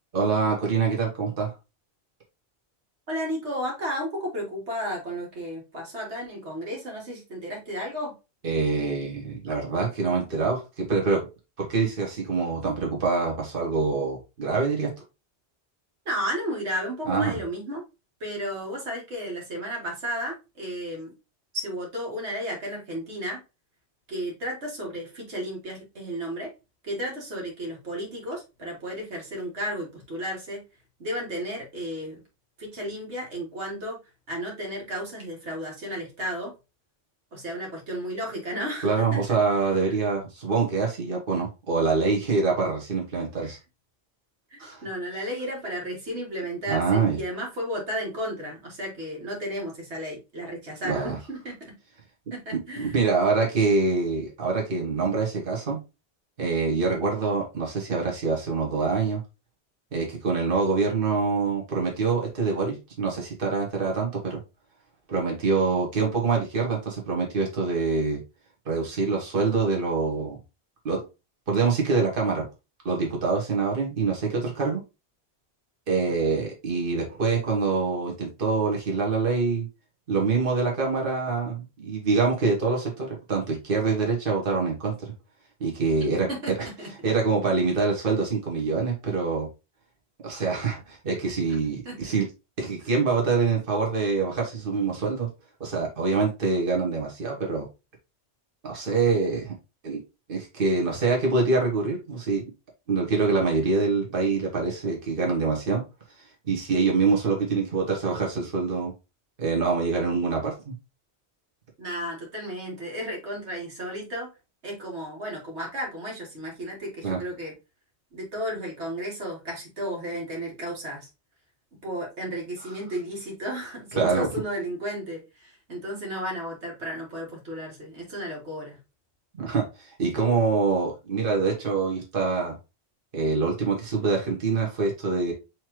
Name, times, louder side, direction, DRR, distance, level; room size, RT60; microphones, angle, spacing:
voice 1, 0.1-1.5 8.4-11.2 11.6-14.9 17.1-17.3 38.8-43.6 44.6-44.8 46.7-47.2 50.8-51.2 52.5-55.8 56.4-59.2 59.9-64.4 65.1-68.2 68.6-70.3 70.8-71.0 71.5-72.4 72.8-74.8 75.9-79.7 80.1-85.1 85.6-86.3 86.6-86.7 87.0-89.5 90.2-92.3 92.6-95.3 95.6-97.6 98.6-99.5 99.8-100.0 100.3-102.4 102.9-105.8 106.4-108.9 109.4-110.7 117.0-117.2 123.9-124.3 129.4-132.6 133.1-135.3, right 4 dB, 55° right, -1 dB, 1.6 m, -25 dB
voice 2, 3.1-8.1 16.1-17.8 18.2-21.1 21.5-23.4 24.1-26.5 26.8-30.6 31.0-32.2 32.6-34.0 34.3-36.5 37.3-39.2 43.4-43.5 44.5-51.6 52.3-53.0 86.3-86.9 91.9-92.2 111.8-114.3 114.6-117.5 118.1-121.1 121.8-128.8, equal, 85° right, -1 dB, 1.9 m, -33 dB
5.6 x 3.2 x 3.0 m, 0.27 s
omnidirectional pair, 1.1 m